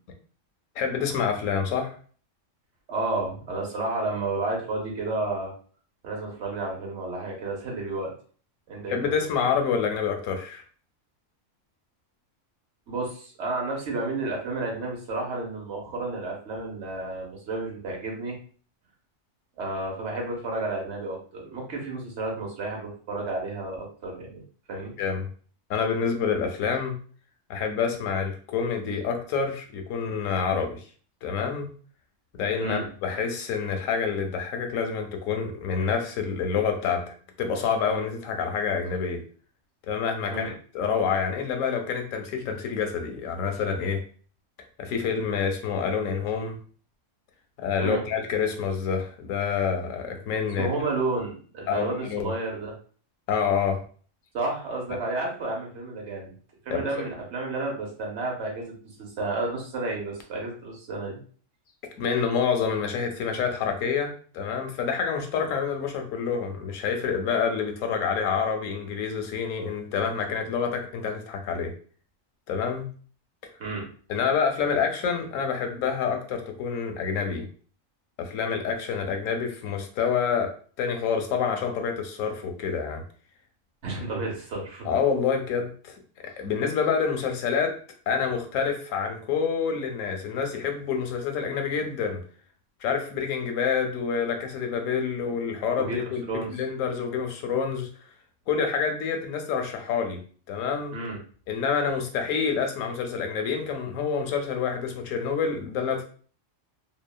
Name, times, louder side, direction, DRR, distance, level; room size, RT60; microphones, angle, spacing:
voice 1, 0.8-1.9 8.9-10.6 25.0-25.3 25.7-27.0 27.5-30.8 31.2-31.7 32.4-39.2 39.9-44.0 44.8-46.6 47.6-50.7 51.7-52.3 53.3-53.8 56.7-56.9 62.0-71.7 72.5-72.9 74.1-77.5 78.2-80.5 80.8-83.0 84.8-85.9 86.2-87.8 88.1-92.2 92.8-97.9 98.5-100.2 100.5-101.0 101.5-106.0, left 6 dB, 90° left, 5 dB, 1.0 m, -27 dB
voice 2, 2.9-5.5 6.0-8.1 8.7-9.2 12.9-18.4 19.6-24.4 24.7-24.9 32.6-32.9 40.3-40.5 47.8-48.0 50.6-52.7 54.3-56.3 56.6-61.2 73.6-73.9 83.8-84.9 95.8-96.5 100.9-101.2, right 2 dB, 60° right, -1 dB, 1.0 m, -31 dB
2.9 x 2.1 x 2.3 m, 0.43 s
omnidirectional pair, 1.3 m